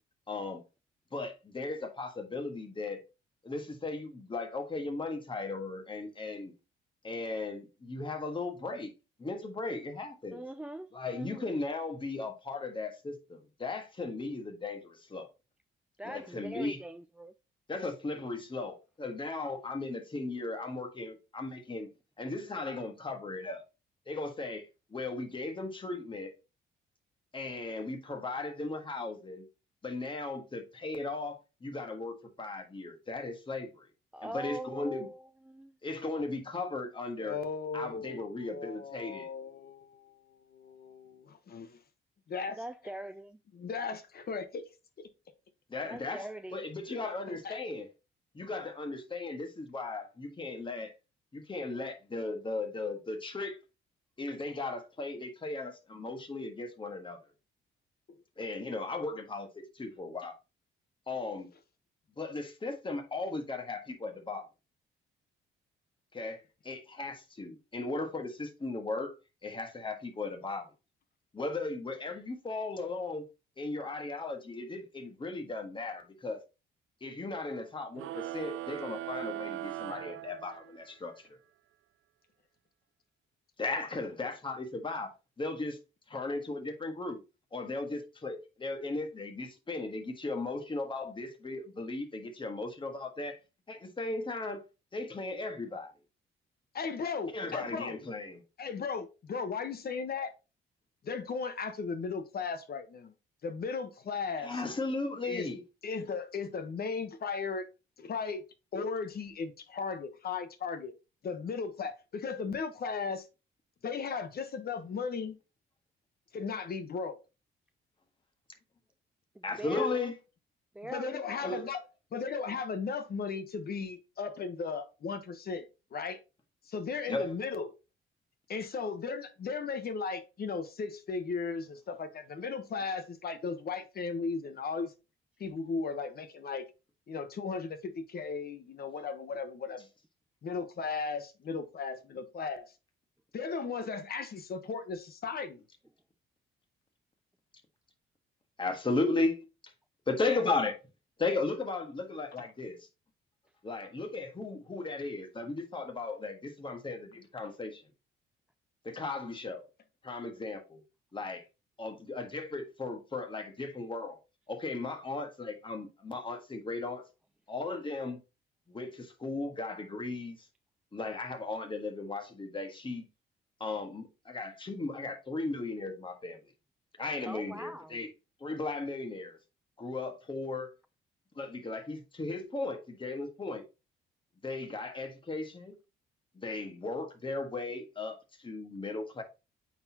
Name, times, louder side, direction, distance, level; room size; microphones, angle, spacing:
voice 1, 0.3-0.6 1.1-3.0 3.4-6.5 7.0-8.9 9.2-10.4 10.9-15.3 16.0-16.8 17.7-21.9 22.2-23.6 24.1-26.3 27.3-29.4 29.8-33.9 34.2-35.1 35.8-37.4 37.7-39.3 45.7-47.9 48.3-50.9 51.3-53.6 54.2-57.2 58.4-60.4 61.1-61.5 62.2-64.5 66.1-69.2 69.4-70.7 71.3-73.2 73.6-76.4 77.0-81.4 83.6-85.1 85.4-85.8 86.1-87.2 87.5-93.4 93.7-94.6 94.9-95.9 97.3-98.4 104.4-105.6 119.4-120.2 121.4-121.7 127.1-127.3 148.6-149.7 150.1-150.8 151.2-152.9 153.6-157.9 158.8-159.7 160.0-160.8 161.1-161.4 161.8-164.2 164.5-167.0 167.5-168.2 168.7-170.5 170.9-173.1 173.6-176.4 177.0-178.1 178.4-179.4 179.8-180.7 181.3-183.6 184.4-185.8 186.3-189.2, left 3 dB, 25° left, 1.5 m, -36 dB
voice 2, 10.3-11.6 16.0-17.3 34.1-35.7 42.6-43.4 45.8-46.6 119.4-120.1 120.8-121.2 177.3-178.0, right 1 dB, 5° right, 0.3 m, -42 dB
voice 3, 37.2-41.8 42.3-42.6 43.5-44.6 45.0-45.1 46.9-47.6 58.1-58.2 96.7-98.0 98.6-100.3 101.0-103.1 103.4-104.6 105.2-105.5 105.8-107.7 108.0-108.4 108.7-110.9 111.2-113.3 113.8-115.4 116.3-117.2 120.8-121.8 122.1-125.7 125.9-126.2 126.6-127.7 128.5-134.9 135.4-136.7 137.1-139.9 140.4-142.7 143.3-145.6, left 5 dB, 50° left, 1.2 m, -36 dB
sound 1, 78.0-80.9, right 14 dB, 85° right, 0.4 m, -39 dB
8.6 x 4.2 x 2.9 m
cardioid pair, 90°, 20 cm